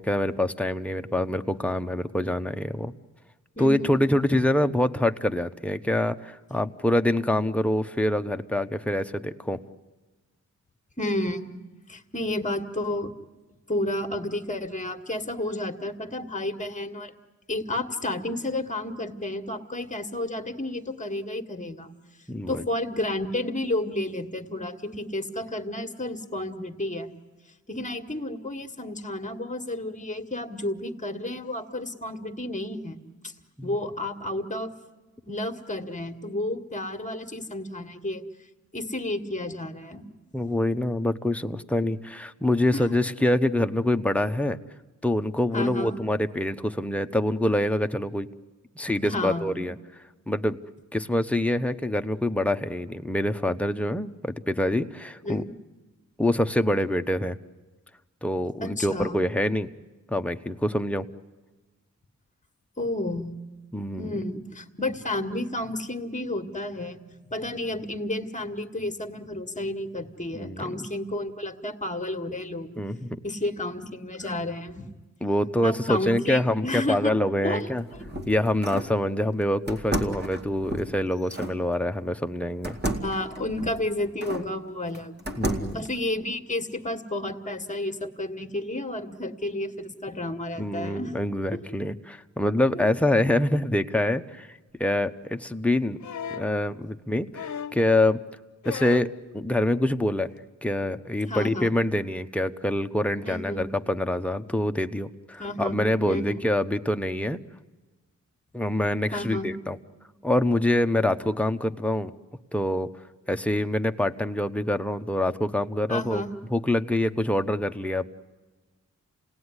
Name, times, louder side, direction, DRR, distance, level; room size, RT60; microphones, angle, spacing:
voice 1, 0.0-2.9 3.6-9.6 22.3-22.6 33.6-33.7 40.3-44.6 45.0-48.3 48.8-49.7 50.3-50.6 50.9-55.4 56.2-57.4 58.2-59.7 60.1-61.1 63.7-64.1 70.3-70.7 72.8-73.2 75.2-77.8 78.3-82.8 85.4-85.8 90.6-96.0 96.3-98.2 98.6-100.3 100.6-107.4 108.5-109.8 110.2-112.1 112.5-112.9 113.3-116.2 116.5-118.0, left 1 dB, 5° left, 7 dB, 0.9 m, -25 dB
voice 2, 3.5-3.9 11.0-11.6 11.9-13.1 13.7-17.1 17.5-21.9 22.5-27.1 27.7-33.0 33.2-33.3 33.6-34.7 35.2-38.2 38.7-40.1 42.7-42.8 45.5-46.0 49.0-49.6 55.2-55.5 58.6-59.2 62.8-63.3 64.0-67.0 67.3-72.7 73.2-74.9 75.6-77.1 77.4-77.7 83.0-85.3 85.7-91.1 91.5-91.6 92.7-92.9 101.3-101.7 103.2-103.7 105.4-105.8 106.1-106.4 109.1-109.5 115.9-116.3, left 1 dB, 25° left, 8 dB, 1.8 m, -31 dB
sound 1, 77.6-79.0 79.7-81.6 82.6-84.5 84.9-85.9, right 1 dB, 35° right, 2.2 m, -32 dB
sound 2, 96.0-96.5 97.3-97.9 98.6-99.2 100.4-100.5, left 8 dB, 70° left, 0.8 m, -36 dB
28.0 x 18.5 x 9.8 m, 1.2 s
wide cardioid pair, 90°, 30 cm